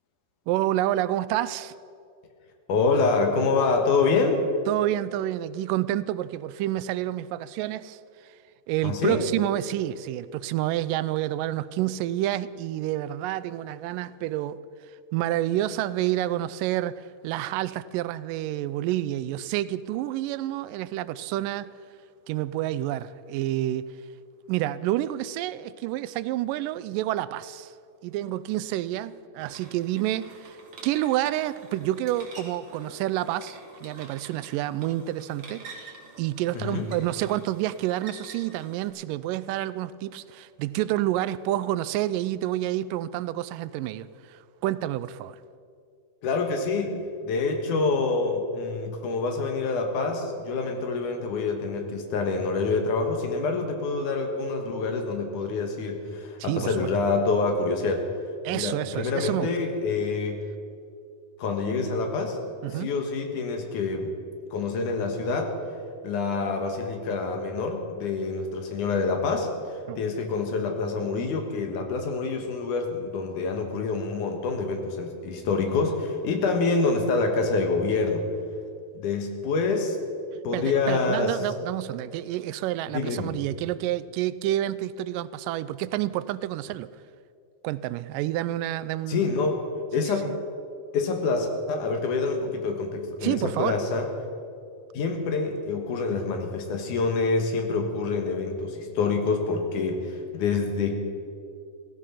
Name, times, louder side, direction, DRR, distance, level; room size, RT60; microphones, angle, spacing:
voice 1, 0.5-1.7 4.7-8.0 8.7-14.6 15.1-21.7 22.3-23.9 24.5-27.7 28.0-45.4 56.4-56.9 58.4-59.5 62.6-62.9 69.9-70.0 80.5-86.9 87.6-89.5 90.0-90.3 93.2-93.8, right 14 dB, 85° right, 16 dB, 2.2 m, -29 dB
voice 2, 2.7-4.5 8.8-9.2 36.5-36.9 46.2-58.0 58.5-60.4 61.4-62.4 62.7-64.2 64.5-65.6 66.0-78.3 78.9-80.0 80.4-81.4 82.9-83.3 89.1-89.7 89.9-90.3 90.9-94.1 94.9-101.0, left 4 dB, 70° left, 4 dB, 2.9 m, -26 dB
sound 1, 29.4-38.9, right 3 dB, 40° right, 2.3 m, -47 dB
16.0 x 15.5 x 5.7 m, 2.4 s
omnidirectional pair, 3.8 m